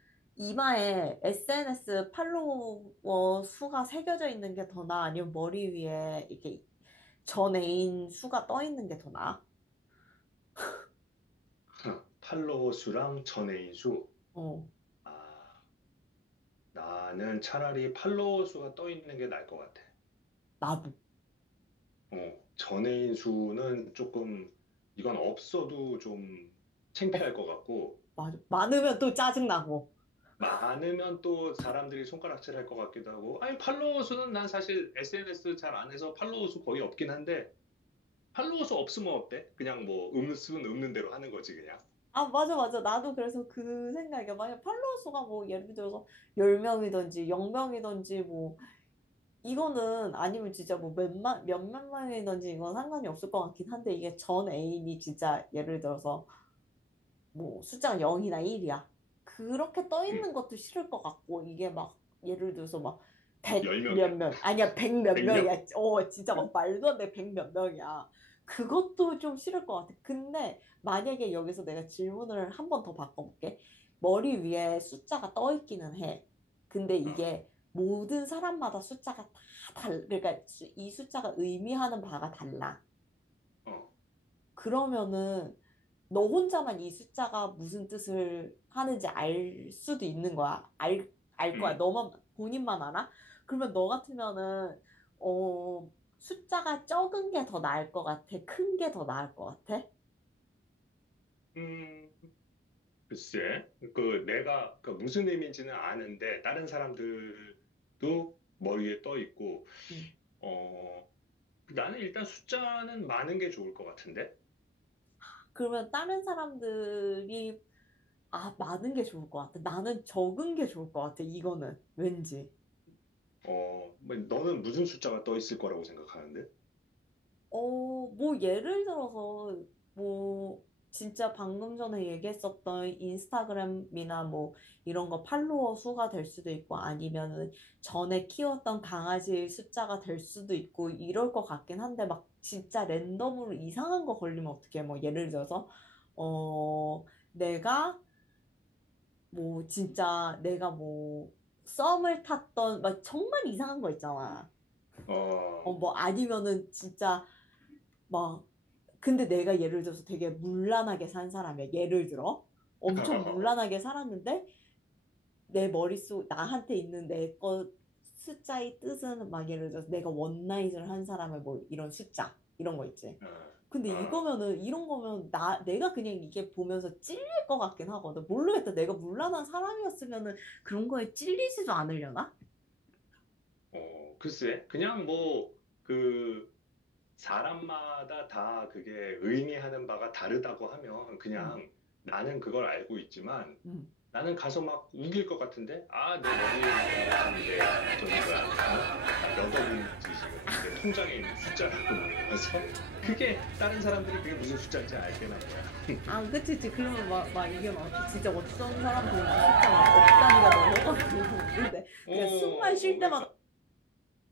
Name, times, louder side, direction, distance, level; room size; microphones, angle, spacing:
voice 1, 0.4-6.6 6.9-9.4 10.6-10.9 14.4-14.7 20.6-20.9 27.1-27.2 28.2-29.8 30.4-30.6 42.1-48.7 49.4-56.4 57.3-58.8 59.3-61.9 62.2-63.0 63.4-70.6 70.8-76.2 76.7-77.4 77.7-82.8 84.6-85.5 86.1-91.1 91.4-92.1 92.4-94.8 95.2-95.9 96.2-99.9 109.9-110.1 115.2-117.6 118.3-122.5 127.5-129.7 130.0-130.6 130.9-147.1 147.3-148.0 149.3-151.3 151.7-154.5 155.0-155.1 155.7-157.3 158.1-158.4 159.0-162.4 162.8-164.4 165.5-167.7 168.2-172.3 172.6-173.2 173.7-182.3 191.3-191.6 193.6-193.9 200.5-200.9 203.0-203.2 206.1-213.2, left 1 dB, 10° left, 0.3 m, -34 dB
voice 2, 11.7-14.0 15.1-15.5 16.7-19.9 22.1-24.5 25.0-26.5 26.9-27.9 30.4-37.4 38.3-41.8 60.1-60.2 63.6-64.1 65.1-65.5 66.3-66.5 77.1-77.2 83.7-83.9 91.5-91.8 101.5-102.1 103.1-107.5 108.0-108.3 108.6-110.1 110.4-111.0 111.7-114.3 123.4-126.5 155.1-155.7 163.0-163.5 173.2-173.5 173.9-174.2 183.7-185.5 185.9-186.4 187.2-191.7 192.0-193.5 194.1-197.7 198.0-198.9 199.2-202.7 203.0-206.0 212.1-213.2, left 3 dB, 60° left, 0.5 m, -35 dB
sound 1, 196.2-211.7, right 6 dB, 65° right, 0.4 m, -28 dB
3.8 x 2.1 x 2.6 m
head